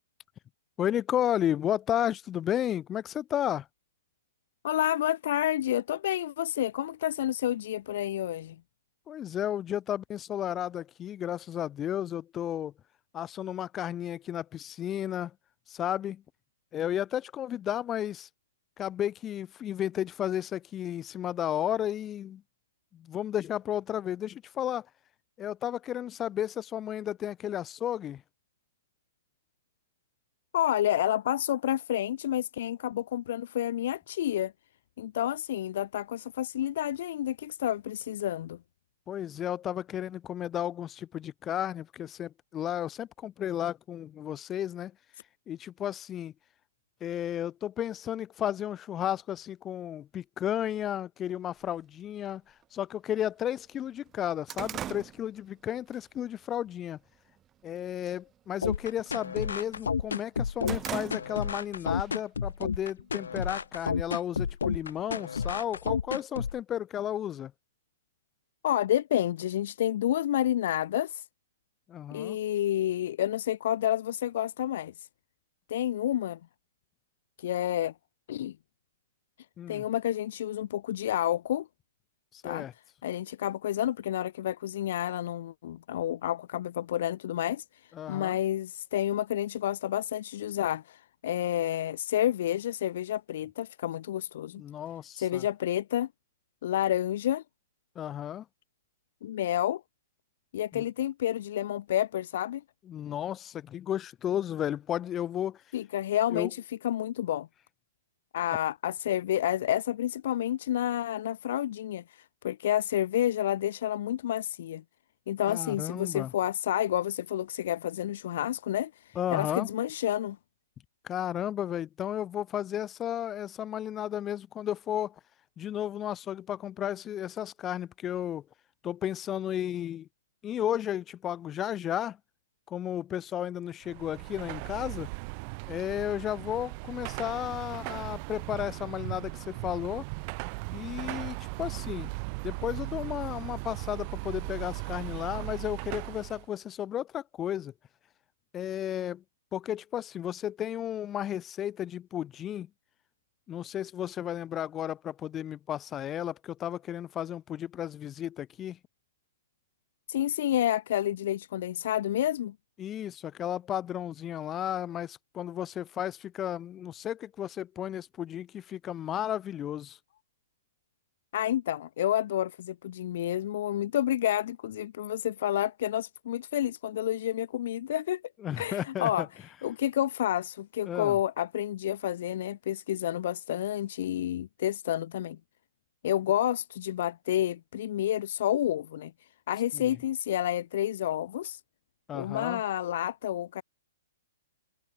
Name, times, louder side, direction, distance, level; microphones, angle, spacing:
voice 1, 0.8-3.7 9.1-12.7 13.1-15.3 15.7-16.2 16.7-18.3 18.8-22.4 22.9-24.9 25.4-28.2 39.1-44.9 45.5-46.3 47.0-57.0 57.6-67.5 71.9-72.4 79.6-79.8 82.3-82.7 87.9-88.3 94.5-95.5 98.0-98.4 100.7-100.8 102.9-105.6 106.3-106.5 115.5-116.3 119.2-119.7 121.0-125.1 125.6-128.4 128.8-130.1 130.4-132.2 132.7-135.1 135.7-140.0 140.7-142.1 142.4-147.7 148.5-149.2 149.5-152.7 153.5-158.8 162.8-170.0 178.4-179.3 180.9-181.2 189.7-190.0 192.1-192.6, left 11 dB, 25° left, 0.7 m, -33 dB
voice 2, 4.6-8.5 30.5-34.5 35.0-38.6 68.6-71.2 72.1-74.9 75.7-76.4 77.4-77.9 78.3-78.5 79.7-81.7 82.4-82.6 83.0-87.6 88.1-94.6 95.2-96.1 96.6-97.4 99.2-99.8 100.5-102.6 105.7-106.6 106.8-107.5 108.3-112.0 112.4-114.8 115.3-118.9 119.3-120.4 160.1-162.5 171.3-178.2 178.6-179.3 179.6-185.4 186.0-189.1 189.5-191.6 192.1-193.6, left 12 dB, 55° left, 1.6 m, -29 dB
sound 1, 51.6-51.7 52.6-52.7 53.2-53.3 53.6-56.0 56.4-56.7 57.2-57.7 57.9-58.2 58.5-59.8 60.2-61.7 62.0-62.1 63.0-63.9, right 10 dB, 20° right, 2.8 m, -40 dB
sound 2, 58.6-66.6, left 6 dB, 75° left, 1.2 m, -31 dB
Car passing by / Traffic noise roadway noise / Engine, 133.8-146.5, right 32 dB, 40° right, 2.0 m, -38 dB
figure-of-eight pair, 120°, 0 cm